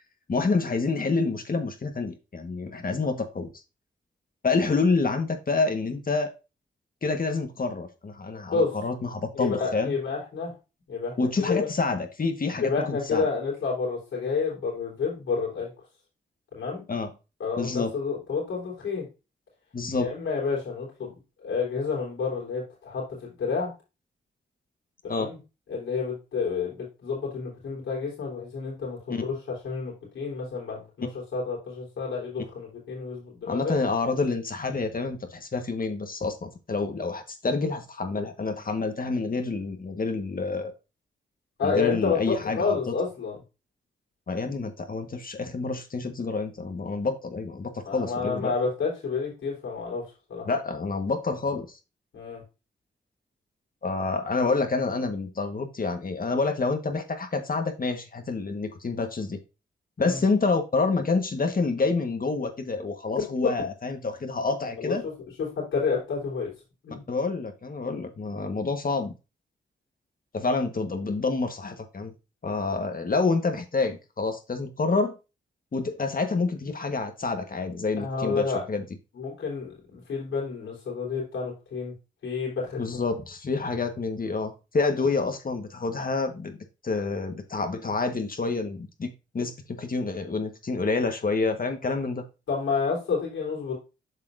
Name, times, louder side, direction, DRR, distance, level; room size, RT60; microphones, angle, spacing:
voice 1, 0.3-3.5 4.4-6.3 7.0-10.0 11.2-13.2 16.9-17.1 17.6-17.9 19.7-20.1 25.1-25.3 29.1-29.2 33.5-40.7 41.6-42.9 44.3-48.5 50.5-51.8 53.8-59.4 60.0-65.0 67.1-69.1 70.3-72.1 72.4-75.1 75.7-78.8 82.8-92.2, left 3 dB, 45° left, 6 dB, 1.4 m, -28 dB
voice 2, 9.3-10.5 10.9-11.6 12.6-15.7 16.5-16.8 17.4-19.1 20.0-21.1 21.4-23.7 25.0-25.4 25.7-33.7 41.6-43.4 47.9-50.5 52.1-52.4 60.0-60.2 64.8-65.1 65.4-66.5 66.8-67.0 78.0-78.6 79.1-81.9 82.2-82.8 92.5-93.7, left 5 dB, 85° left, -3 dB, 3.8 m, -29 dB
7.8 x 5.7 x 2.6 m, 0.29 s
cardioid pair, 50°, 20 cm